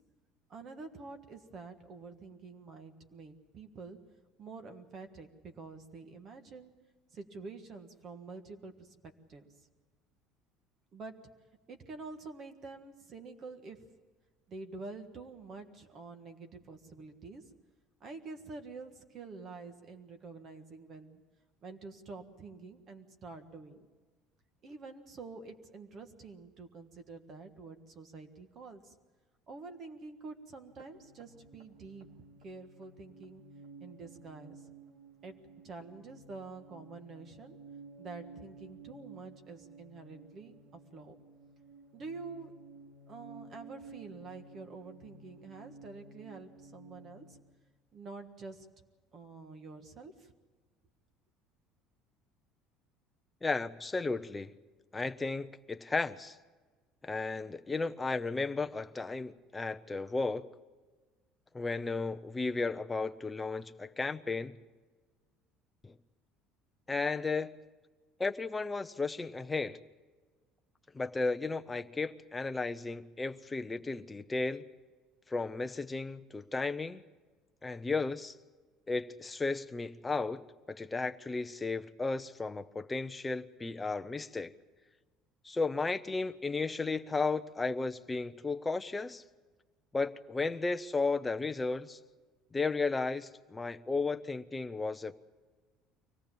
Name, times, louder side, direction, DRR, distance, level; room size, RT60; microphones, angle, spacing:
voice 1, 0.5-4.0 4.4-6.7 7.1-9.5 10.9-11.3 11.7-13.9 14.5-17.5 18.0-21.2 21.6-23.9 24.6-28.9 29.5-32.1 32.4-33.4 33.8-34.6 35.2-37.6 38.0-41.1 41.9-42.5 43.1-47.4 47.9-48.7 49.1-50.3, right 4 dB, 35° right, 7 dB, 1.5 m, -47 dB
sound 1, 30.7-47.4, right 3 dB, 85° right, 3.0 m, -54 dB
voice 2, 53.4-54.5 54.9-56.4 57.0-60.5 61.5-64.6 65.8-65.9 66.9-67.6 68.2-69.8 70.9-74.7 75.3-77.0 77.6-78.3 78.9-84.5 85.4-89.2 89.9-92.0 92.5-95.2, left 3 dB, 10° left, 10 dB, 0.6 m, -34 dB
24.5 x 18.0 x 7.3 m, 1.3 s
cardioid pair, 155°, 0 cm